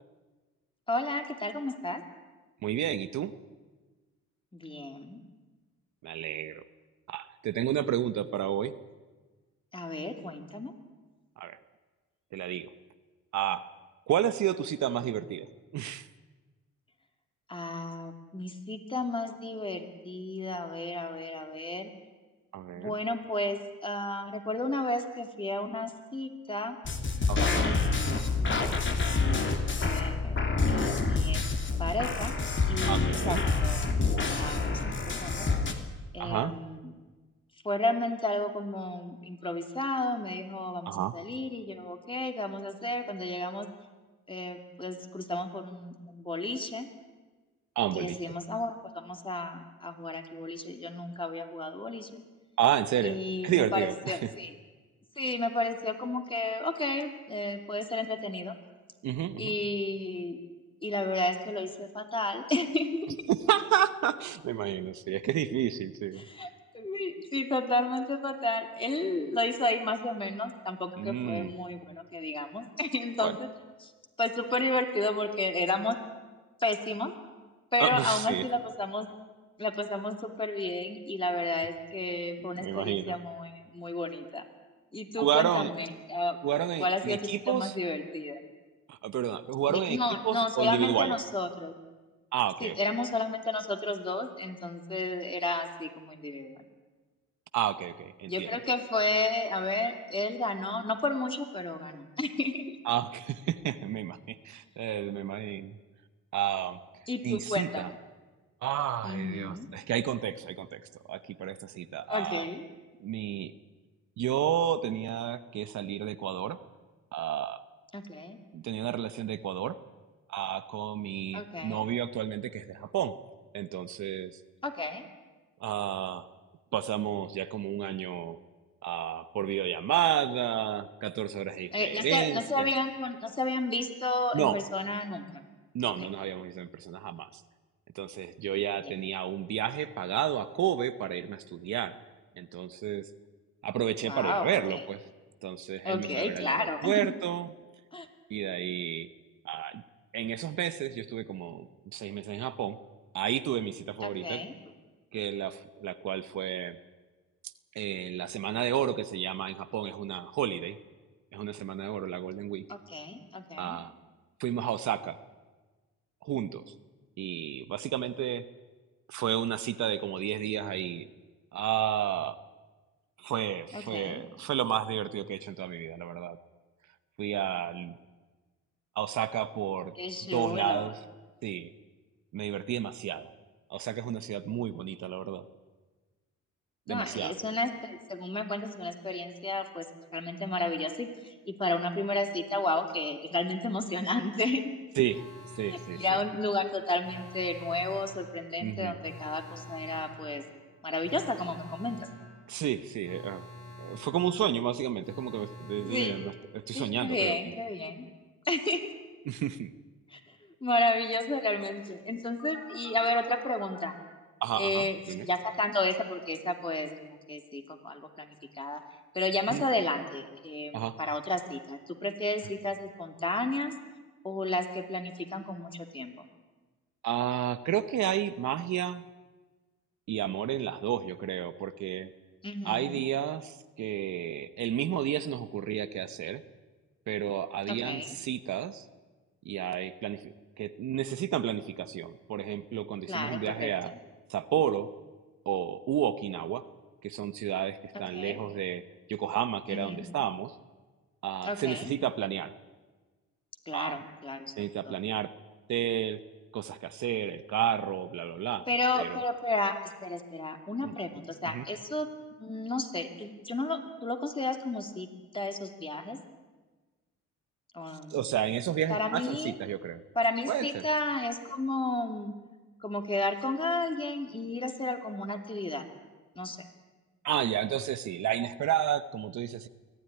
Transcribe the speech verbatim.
Hola, ¿qué tal? ¿Cómo estás? Muy bien, ¿y tú? Bien. Me alegro. Ah, te tengo una pregunta para hoy. A ver, cuéntame. A ver, te la digo. Ah, ¿cuál ha sido tu cita más divertida? Ah, mi cita más divertida, a ver, a ver, a ver. A ver, Bueno, pues ah, recuerdo una vez que fui a una cita okey, eh, mi, mi expareja y, o sea, okey, cuando estábamos empezando, ajá, em, fue realmente algo como improvisado. Me dijo, vamos a ajá, salir y yo, ok, ¿qué vamos a hacer? Cuando llegamos, eh, pues cruzamos por un, un boliche ah, un y boliche. decidimos, ah, bueno, pues vamos a, a jugar aquí boliche. Yo nunca había jugado boliche Ah, ¿en serio? y Qué me divertido. pareció, sí, sí, me pareció como que, ok, eh, puede ser entretenido. Ujú, ujú. Y, y la verdad es que lo hice fatal. Me imagino, sí, es que es difícil, sí. Sí, sí, totalmente fatal. Él lo hizo ahí más o menos, tampoco que fue Mm, muy bueno que digamos. bueno, Entonces, fue súper divertido porque éramos pésimos, ah, pero pues aún sí, así la pasamos la pasamos súper bien y la verdad es que fue una me experiencia imagino. muy muy bonita. Y tú ¿Jugaron cuéntame, ah, jugaron en ¿cuál ha en sido tu cita más equipos? divertida? Ah, perdona, Ni ¿jugaron en no, equipos no, o solamente individuales? nosotros. Ah, okey, Sí, okey. éramos solamente nosotros dos, entonces era así como individual. Ah, okey, okey, Yo creo entiendo. que fue, a ver, él ganó, no por mucho, pero ganó. Ah, okey, me imagi eh, me imagino. Ah, Y mi tú cita, cuéntame. ay, Dios, Ujú. es que hay contexto, hay contexto aquí para esta cita. Ah, Okey, mi yo tenía que salir de Ecuador, ah, okey, tenía una relación de Ecuador, ah, con mi okey, novio actualmente, que es de Japón. Entonces, okey, ah, pasamos ya como un año, ah, por videollamada, catorce horas de eh, no se no se diferencia. habían con no se habían visto en No. persona nunca. No, no Okey, nos habíamos visto en persona jamás. Entonces, yo ya ya, tenía un viaje pagado a Kobe para irme a estudiar. Entonces, aproveché para ir a guau, verlo, okey, pues. Entonces, él me fue a okey, ver al claro. aeropuerto y de ahí, ah, en esos meses, yo estuve como seis meses en Japón. Ahí tuve mi cita favorita, Okey, que la f la cual fue, eh, la semana de oro, que se llama en Japón, es una holiday, es una semana de oro, la Golden Week. okey, okey, Ah, fuimos a Osaka juntos. Y básicamente fue una cita de como diez días ahí. Ah, fue, fue, okey, fue lo más divertido que he hecho en toda mi vida, la verdad. Fui al- a Osaka por qué dos chulo. lados. Sí, me divertí demasiado. Osaka es una ciudad muy bonita, la verdad. No, es Demasiado. una expe según me cuentas, es una experiencia, pues, realmente maravillosa y y para una primera cita, guau, que realmente emocionante. Sí, sí, sí, Ir sí. a un lugar totalmente nuevo, sorprendente, Ujú. donde cada cosa era, pues, maravillosa, como me comentas. Sí, sí, eh, ah, fue como un sueño, básicamente. Es como que me estoy Sí, diciendo, estoy sí, qué soñando, creo. bien, qué bien. Maravilloso realmente. Entonces, y a ver, otra pregunta, Ajá, ajá, eh, dime. ya sacando esa, porque esa, pues, como que sí, como algo planificada, pero ya más Ujú, adelante, em, ajá. para otras citas, ¿tú prefieres citas espontáneas o las que planifican con mucho tiempo? Ah, creo que hay magia y amor en las dos, yo creo, porque hay Ujú, días que el mismo día se nos ocurría qué hacer, pero habían okey, citas y hay planifi que necesitan planificación. Por ejemplo, cuando hicimos un claro, viaje a correcto. Sapporo o u Okinawa, que son ciudades que están Okey, lejos de Yokohama, que era donde ujú, estábamos, ah, se okey, necesita planear. Ah, claro, claro, se sobre necesita todo. planear hotel, cosas que hacer, el carro, bla, bla, bla, Pero pero pero espera, espera, espera, una mm, pregunta, o sea, ujú. eso, mm, no sé, ¿tú yo no lo tú lo consideras como cita esos viajes? O O sea, en esos viajes para pasan mí citas, yo creo. para mí Puede ser. cita es como como quedar con alguien y ir a hacer como una actividad, no sé. Ah, ya, entonces sí, la inesperada, como tú dices, sí.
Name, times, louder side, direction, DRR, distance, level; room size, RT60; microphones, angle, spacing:
voice 1, 0.9-2.0 4.5-5.2 9.7-10.7 17.5-21.9 22.7-26.8 27.4-28.3 29.8-31.4 31.8-32.4 32.7-35.5 36.1-36.9 37.6-43.7 44.3-46.9 47.9-52.2 53.0-54.5 55.2-58.6 59.4-60.4 60.8-63.1 66.2-73.5 73.8-73.9 74.2-76.0 76.6-77.1 77.7-79.1 79.6-84.4 84.9-86.4 86.8-87.2 87.5-88.4 89.7-91.7 92.6-96.6 98.3-102.8 107.1-107.9 109.0-109.7 112.1-112.6 117.9-118.4 121.3-121.8 124.6-125.0 131.7-135.4 135.8-135.9 138.8-138.9 144.0-144.8 145.8-147.1 147.9-148.1 154.0-154.5 162.7-163.8 173.7-174.2 180.0-180.9 186.9-189.9 190.1-194.7 195.6-200.4 200.8-202.0 205.8-206.2 206.7-208.1 208.4-208.9 210.1-210.4 210.6-213.9 214.6-218.8 219.1-223.7 224.2-226.1 232.4-233.0 237.7-238.1 243.1-243.7 248.1-248.4 249.7-250.0 251.4-251.9 253.7-254.5 254.8-255.0 258.7-259.7 260.0-262.1 262.4-265.1 265.3-266.2 267.7-268.2 268.9-269.6 270.1-272.3 272.8-275.8 276.4-276.6, left 2 dB, 15° left, 6 dB, 2.8 m, -32 dB
voice 2, 2.6-3.3 6.0-6.6 7.1-8.8 11.4-11.6 12.3-12.7 13.3-13.6 14.1-16.1 22.5-23.0 27.3-27.9 32.9-33.4 36.2-36.5 40.9-41.1 47.8-48.3 52.6-53.2 53.4-54.3 59.0-59.5 63.3-66.2 71.0-71.6 73.2-73.4 77.8-78.4 82.6-83.2 85.2-85.7 86.4-87.7 88.9-90.0 90.2-91.1 92.3-92.8 97.5-98.5 102.8-105.7 106.3-106.8 107.2-107.9 108.6-110.8 111.1-112.4 113.0-113.5 114.2-116.6 117.1-117.6 118.5-119.8 120.3-123.1 123.5-124.4 125.6-126.3 126.7-128.4 128.8-132.7 134.3-134.6 135.7-137.4 137.9-142.0 142.4-143.1 143.6-145.0 145.4-147.5 148.3-149.1 149.4-149.8 150.1-152.8 153.1-154.4 155.1-156.8 157.7-160.8 161.3-162.6 163.6-163.9 164.4-165.2 166.2-166.7 167.2-168.4 169.1-171.1 171.5-172.4 173.2-176.4 177.2-177.9 179.0-179.9 180.3-180.9 181.4-181.7 182.3-183.3 183.7-185.5 186.9-187.3 195.0-195.2 195.6-196.2 198.6-199.0 202.5-203.4 203.8-207.3 209.3-209.7 214.4-215.3 219.5-219.6 220.7-221.0 227.0-229.1 230.1-232.1 232.6-236.4 237.1-238.9 239.4-243.9 244.3-244.9 245.5-246.6 247.0-248.8 249.1-250.5 251.2-252.5 253.7-254.0 254.6-255.3 255.7-256.2 256.5-258.6 259.0-259.2 260.8-260.9 261.5-261.7 268.1-270.0 270.5-270.8 277.2-279.7, right 11 dB, 70° right, 13 dB, 1.0 m, -31 dB
sound 1, 26.8-35.7, left 3 dB, 40° left, 3.0 m, -27 dB
Alarm, 195.0-206.9 212.4-214.0, left 2 dB, 90° left, 7.7 m, -48 dB
24.0 x 15.0 x 10.0 m, 1.3 s
cardioid pair, 90°, 30 cm